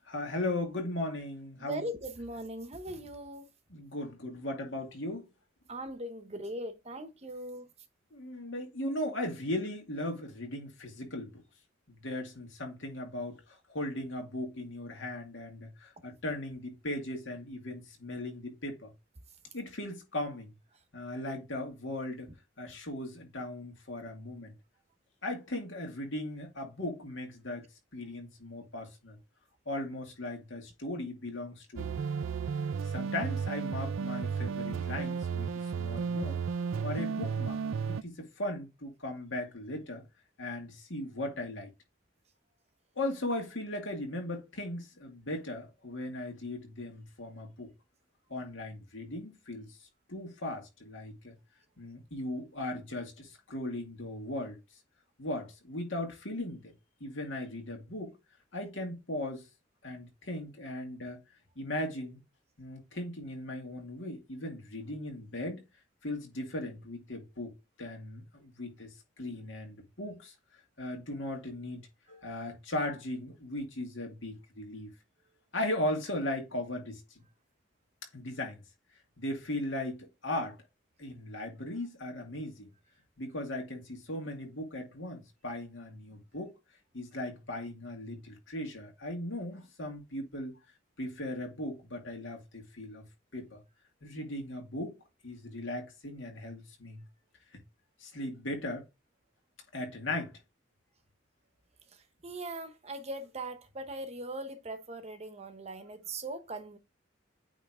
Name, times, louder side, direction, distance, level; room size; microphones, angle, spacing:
voice 1, 0.0-1.8 3.7-5.3 8.1-11.4 11.9-18.9 19.5-20.6 20.9-22.3 22.6-24.5 25.2-27.7 27.9-29.2 29.7-32.0 32.9-36.4 36.8-37.6 37.9-40.1 40.4-41.7 43.0-47.7 48.3-49.8 50.1-51.3 51.8-54.6 55.2-56.7 57.0-58.1 58.5-59.5 59.8-61.2 61.6-62.2 62.6-65.6 66.0-67.5 67.8-70.3 70.8-74.9 75.5-77.2 78.1-78.6 79.2-80.6 81.0-82.7 83.2-86.6 86.9-90.6 91.0-93.1 93.3-93.6 94.0-95.0 95.2-97.0 98.0-98.8 99.7-100.3, left 1 dB, 70° left, 2.2 m, -38 dB
voice 2, 1.6-3.5 5.7-7.7 102.2-106.8, right 1 dB, 30° right, 0.9 m, -40 dB
sound 1, 31.8-38.0, right 6 dB, 85° right, 0.4 m, -33 dB
8.8 x 3.2 x 3.6 m
head